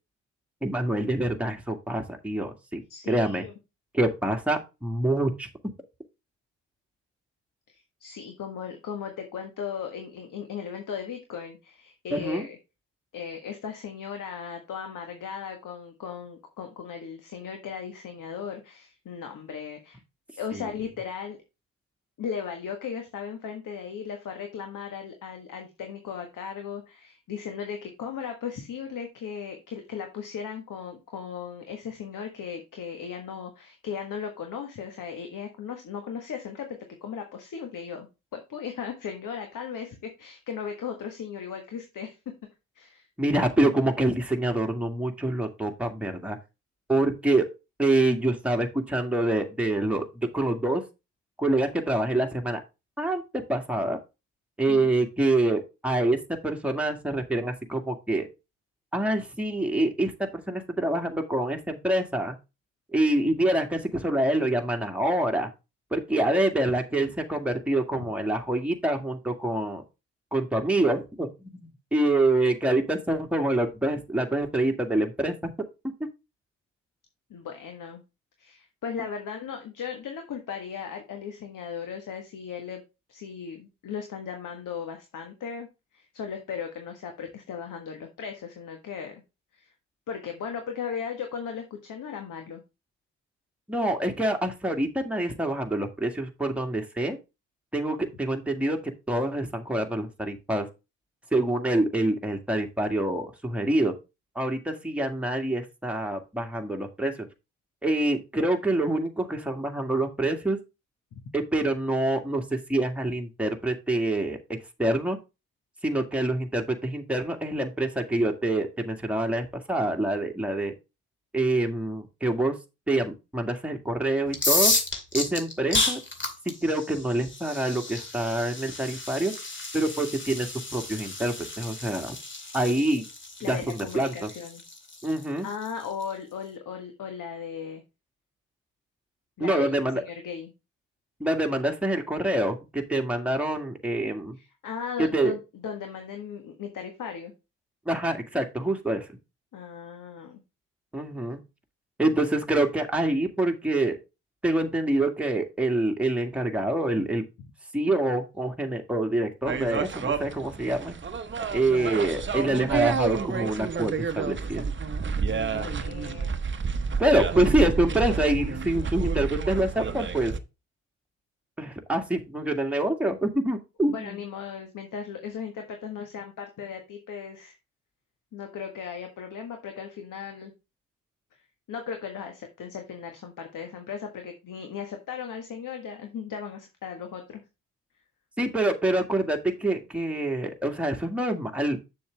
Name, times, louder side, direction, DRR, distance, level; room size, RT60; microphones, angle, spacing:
voice 1, 0.6-3.4 3.9-5.5 12.1-12.5 20.5-20.6 43.2-46.4 46.9-47.5 47.8-50.8 51.4-52.6 53.0-53.2 53.5-54.0 54.6-58.3 58.9-60.1 60.5-62.3 62.9-65.5 65.9-69.8 70.3-75.5 93.7-97.2 97.7-98.8 99.1-100.7 101.3-103.9 104.4-107.1 107.8-110.6 111.3-114.4 114.8-115.2 115.8-120.7 121.3-122.6 122.9-124.7 125.1-126.0 126.5-129.3 129.7-132.1 132.5-133.0 133.5-134.3 135.0-135.5 139.4-140.0 141.2-144.4 145.0-145.4 147.9-149.1 150.9-151.4 152.0-154.0 154.4-157.2 157.7-160.9 161.5-164.7 167.0-170.3 171.6-174.2 188.4-191.8, right 1 dB, 5° right, 2 dB, 2.0 m, -26 dB
voice 2, 2.9-3.5 7.7-12.6 13.1-20.0 20.4-21.4 22.2-36.7 37.0-38.1 38.3-42.2 42.7-43.1 54.7-54.9 68.0-68.1 77.3-78.0 78.4-82.8 83.1-85.7 85.9-89.2 89.5-89.7 90.1-92.6 133.4-134.6 135.4-137.8 139.4-140.5 144.4-147.3 149.5-150.4 156.9-157.0 165.5-166.4 173.9-177.5 178.3-180.5 181.7-187.4, left 7 dB, 55° left, 4 dB, 1.6 m, -37 dB
sound 1, 124.3-136.0, left 2 dB, 30° left, 2.4 m, -31 dB
sound 2, 159.5-170.4, right 5 dB, 30° right, 1.0 m, -29 dB
7.6 x 6.9 x 3.4 m, 0.26 s
hypercardioid pair, 45°, 37 cm